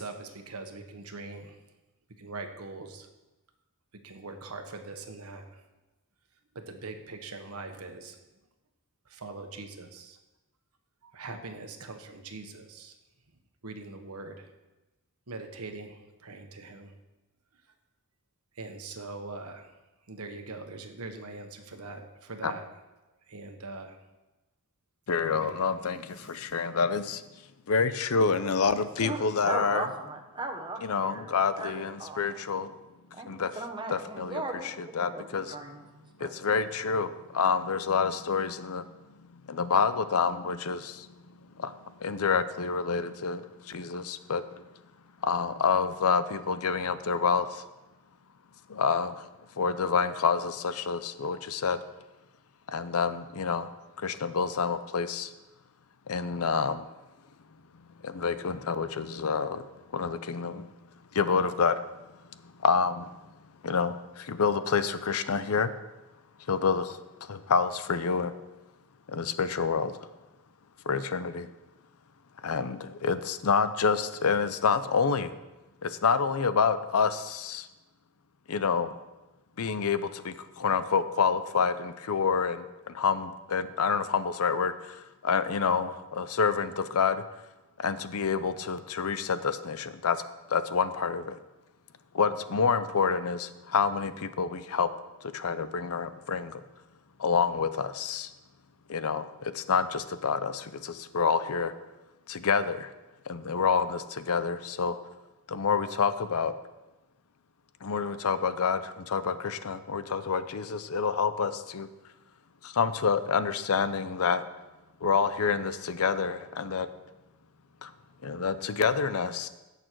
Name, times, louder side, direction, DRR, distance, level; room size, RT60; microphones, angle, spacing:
voice 1, 0.0-1.6 2.2-3.1 4.0-5.6 6.5-8.2 9.0-10.2 11.0-12.9 13.6-14.5 15.3-16.9 18.5-19.7 20.1-22.7 23.3-24.0 25.2-25.7 26.1-26.5, right 3 dB, 75° right, 5 dB, 1.3 m, -42 dB
voice 2, 25.1-27.2 27.7-29.9 30.8-32.7 33.3-33.6 33.9-35.5 36.2-38.8 39.3-41.1 41.6-44.4 45.2-47.6 48.7-49.3 49.6-51.8 52.7-53.7 54.0-55.3 56.1-56.9 58.0-59.6 59.9-60.7 61.1-61.8 62.6-63.1 63.6-65.7 66.5-68.3 69.1-70.0 70.9-71.5 72.4-75.3 75.8-77.7 78.5-78.9 79.6-87.2 87.8-90.2 90.5-91.4 92.1-94.9 95.2-96.6 97.2-98.3 98.9-101.7 102.3-102.9 103.3-105.0 105.5-106.5 107.8-111.9 112.6-114.5 115.0-116.9 117.8-117.9 118.2-119.5, left 5 dB, 70° left, 13 dB, 0.6 m, -28 dB
voice 3, 29.0-32.2 33.1-33.3 33.5-34.7 35.0-36.3, right 3 dB, 20° right, 4 dB, 1.2 m, -37 dB
16.5 x 6.7 x 4.6 m, 1.1 s
head